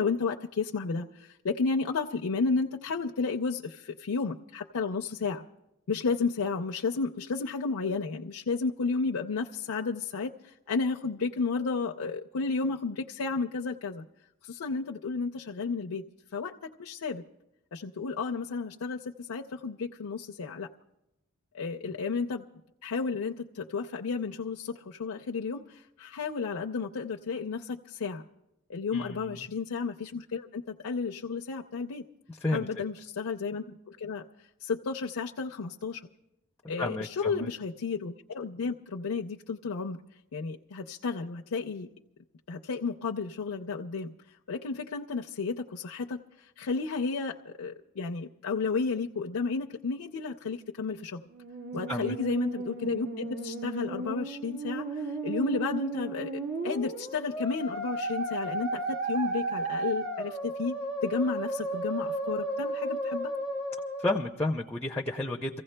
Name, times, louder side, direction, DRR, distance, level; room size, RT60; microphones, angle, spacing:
voice 1, 0.0-5.4 5.9-10.3 10.7-14.0 14.4-16.0 16.3-16.5 16.8-17.2 17.7-20.7 21.5-22.5 22.8-28.2 28.7-32.0 32.5-34.2 34.6-36.0 36.7-40.0 40.3-41.9 42.5-44.1 44.5-46.2 46.6-51.2 51.7-60.7 61.0-63.3, left 4 dB, 85° left, 1 dB, 0.5 m, -32 dB
voice 2, 28.9-29.5 32.3-32.7 36.8-37.5 51.9-52.2 64.0-65.6, left 2 dB, 5° left, 2 dB, 0.4 m, -32 dB
Musical instrument, 51.3-64.3, right 2 dB, 85° right, 4.4 m, -34 dB
29.0 x 15.5 x 2.2 m, 0.89 s
head